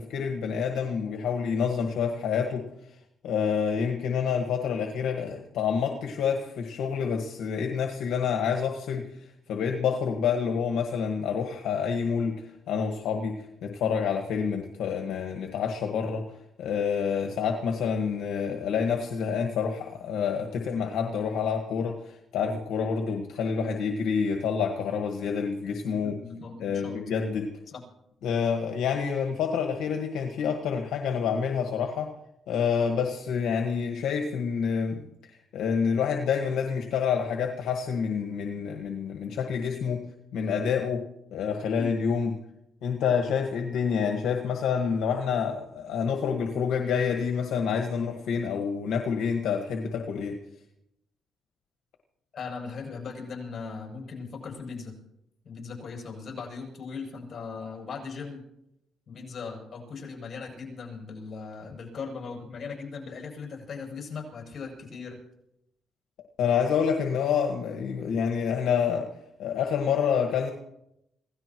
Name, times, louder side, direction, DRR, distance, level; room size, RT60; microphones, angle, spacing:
voice 1, 0.0-2.7 3.2-16.2 16.6-26.2 26.6-27.5 28.2-32.1 32.5-40.0 40.3-41.0 41.3-42.3 42.8-50.4 66.4-69.1 69.4-70.5, left 6 dB, 85° left, 3 dB, 1.6 m, -28 dB
voice 2, 25.8-27.0 27.7-27.8 41.8-41.9 52.3-55.0 55.4-58.4 59.1-65.2, left 5 dB, 55° left, 1 dB, 7.7 m, -39 dB
26.5 x 17.5 x 3.1 m, 0.81 s
cardioid pair, 80°, 0 cm